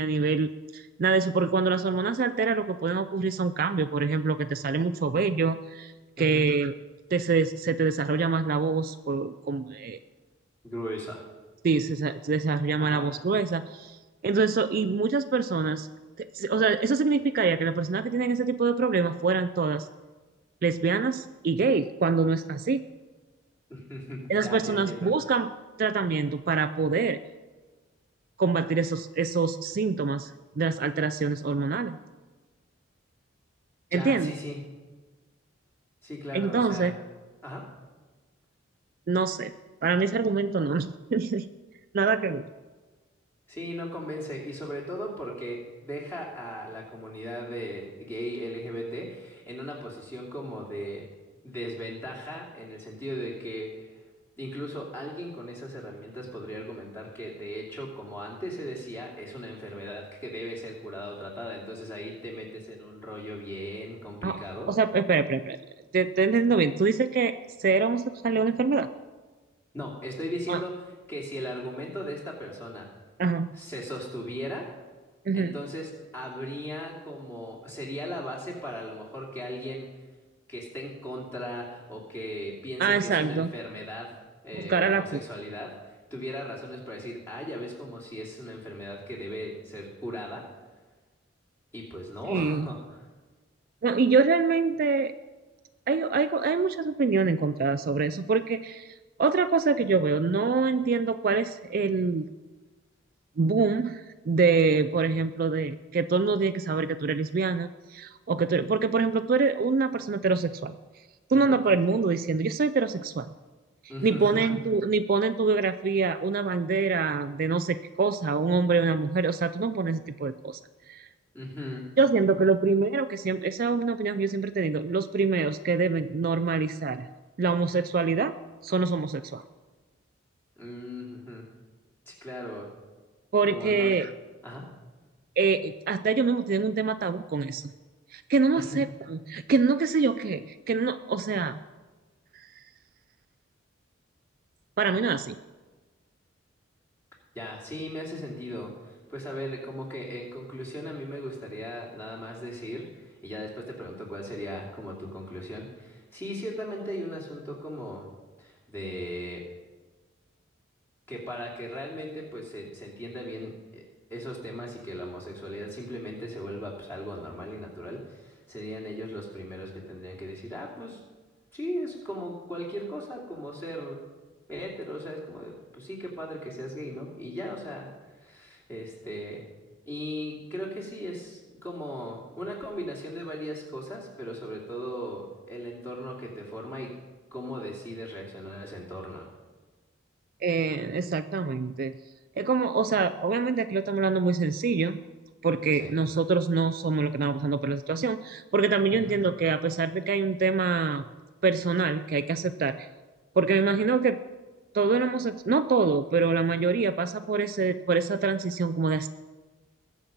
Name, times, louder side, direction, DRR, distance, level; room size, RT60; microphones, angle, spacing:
voice 1, 0.0-5.9 6.2-6.7 7.1-10.0 11.6-14.0 14.2-15.9 16.2-19.9 20.6-22.8 24.3-25.5 25.8-27.2 28.4-32.0 33.9-34.3 36.3-36.9 39.1-39.5 39.8-41.5 41.9-42.4 64.2-65.6 65.9-67.3 67.6-68.9 70.5-70.6 73.2-73.6 75.3-75.6 82.8-83.5 84.5-85.2 92.3-92.7 93.8-95.1 95.9-102.3 103.4-110.7 111.3-113.3 114.0-120.6 120.9-121.1 122.0-127.1 127.4-128.3 128.6-129.4 133.3-134.1 135.4-137.7 138.1-141.6 144.8-145.4 190.4-191.9 192.4-195.0 195.4-201.0 201.4-202.9 203.4-204.2 204.7-209.1, right 4 dB, 45° right, 11 dB, 0.4 m, -25 dB
voice 2, 10.6-11.2 12.8-13.1 23.7-25.1 33.9-34.6 36.0-37.0 37.4-37.9 43.5-51.1 51.4-53.9 54.4-64.7 69.7-70.8 71.1-72.9 73.5-74.7 75.3-79.9 80.5-84.1 84.4-90.5 91.7-93.0 111.3-111.6 113.9-114.6 121.3-121.9 130.6-131.5 132.1-132.7 133.5-134.0 134.4-134.6 138.5-138.8 147.3-158.1 158.4-159.4 161.1-163.8 164.1-171.0 171.5-174.0 174.5-177.9 178.2-179.4 179.9-186.9 187.3-189.3 195.8-195.9 198.9-199.2, equal, 10° left, -3 dB, 2.8 m, -37 dB
20.5 x 7.3 x 5.3 m, 1.3 s
head